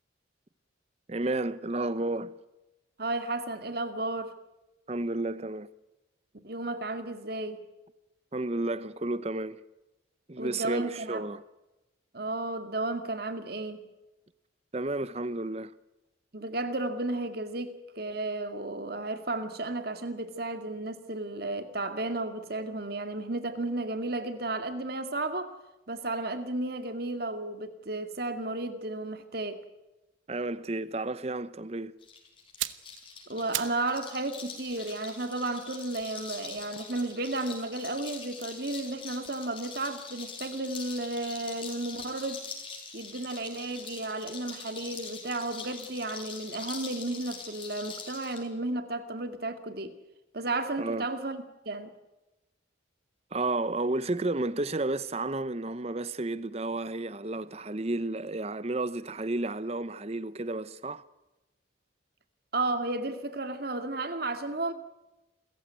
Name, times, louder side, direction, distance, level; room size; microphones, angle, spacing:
voice 1, 1.1-2.4 4.9-5.7 8.3-9.6 10.3-11.4 14.7-15.7 30.3-31.9 50.8-51.1 53.3-61.0, right 2 dB, 35° right, 0.8 m, -32 dB
voice 2, 3.0-4.3 6.4-7.6 10.4-11.2 12.1-13.9 16.3-25.5 25.9-29.6 33.3-42.5 42.9-49.9 50.3-52.0 62.5-64.7, right 2 dB, 50° right, 2.1 m, -33 dB
sound 1, 32.0-48.4, left 5 dB, 25° left, 4.8 m, -43 dB
sound 2, 32.4-33.9 34.2-37.5 38.3-40.3 40.6-40.8, right 14 dB, 85° right, 1.0 m, -41 dB
28.5 x 15.0 x 9.3 m
head